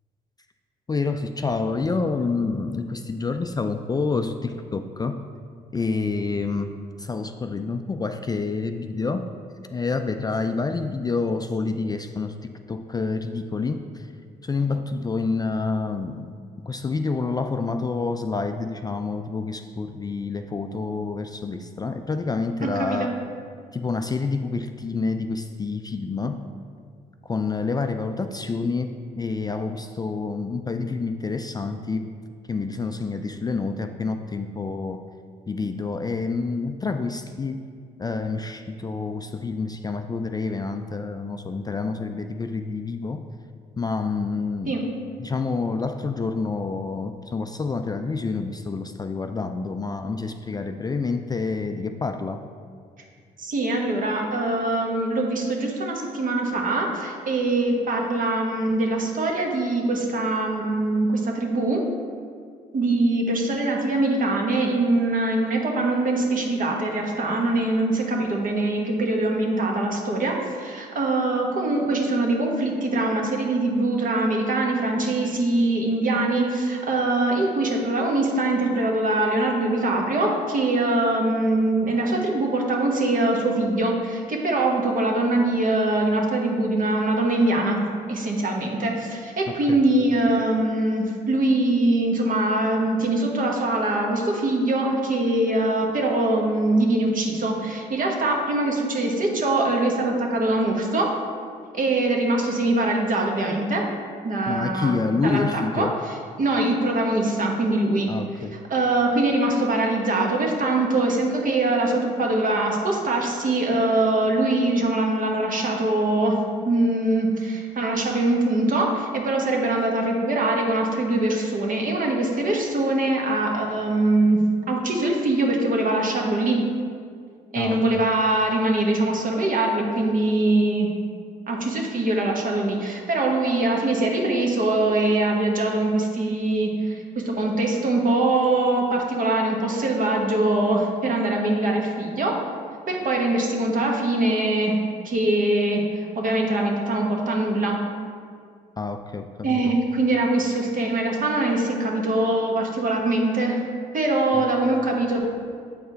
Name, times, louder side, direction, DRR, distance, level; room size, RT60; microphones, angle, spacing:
voice 1, 0.9-5.2 5.7-9.3 9.7-14.1 14.4-16.3 16.6-23.1 23.7-26.4 27.2-32.1 32.5-35.0 35.5-37.6 38.0-43.2 43.8-44.8 45.2-52.5 89.5-89.8 104.5-106.0 108.1-108.6 127.6-128.0 131.6-131.7 148.8-149.8 154.3-154.5, left 4 dB, 25° left, 7 dB, 0.3 m, -28 dB
voice 2, 22.6-23.1 44.7-44.8 53.4-61.8 62.7-87.8 88.1-101.1 101.7-103.8 104.2-104.9 105.2-105.4 105.7-105.9 106.4-108.1 108.7-116.4 116.6-124.4 124.7-126.6 127.5-130.9 131.5-142.4 142.9-144.8 145.0-147.8 149.4-153.7 153.9-155.3, right 2 dB, 50° right, 1 dB, 1.2 m, -23 dB
7.6 x 4.3 x 3.4 m, 2.1 s
hypercardioid pair, 55°, 17 cm